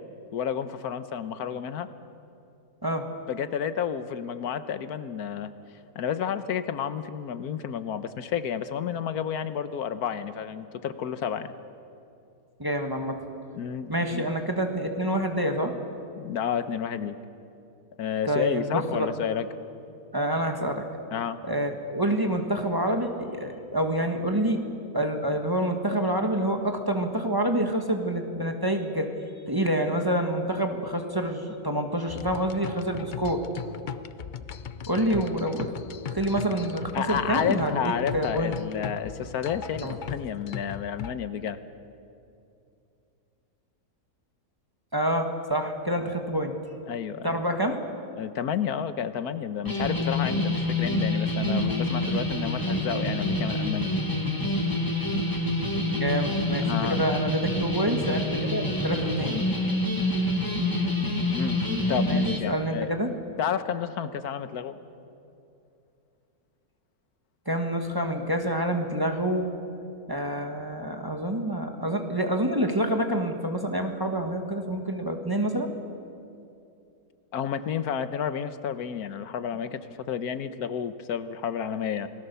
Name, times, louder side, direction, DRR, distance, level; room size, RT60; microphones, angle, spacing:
voice 1, 0.3-1.9 3.3-5.5 5.9-11.5 13.5-14.3 16.2-17.2 18.0-19.5 21.1-21.4 36.9-41.6 46.9-47.4 48.1-53.9 56.6-57.0 61.3-63.0 63.4-64.8 77.3-82.1, left 8 dB, 90° left, 12 dB, 1.4 m, -31 dB
voice 2, 12.6-13.2 13.9-15.7 18.3-19.1 20.1-20.8 21.4-24.6 24.9-29.1 29.5-33.4 34.9-35.7 36.1-38.5 39.8-40.0 44.9-46.5 47.2-47.8 55.9-59.4 62.1-63.1 67.4-69.5 70.1-75.7, right 1 dB, 15° right, 4 dB, 1.6 m, -27 dB
sound 1, 32.1-41.1, left 8 dB, 55° left, 0.5 m, -38 dB
sound 2, 49.7-62.4, left 1 dB, 15° left, 1.8 m, -27 dB
28.5 x 19.5 x 6.9 m, 2.7 s
omnidirectional pair, 1.6 m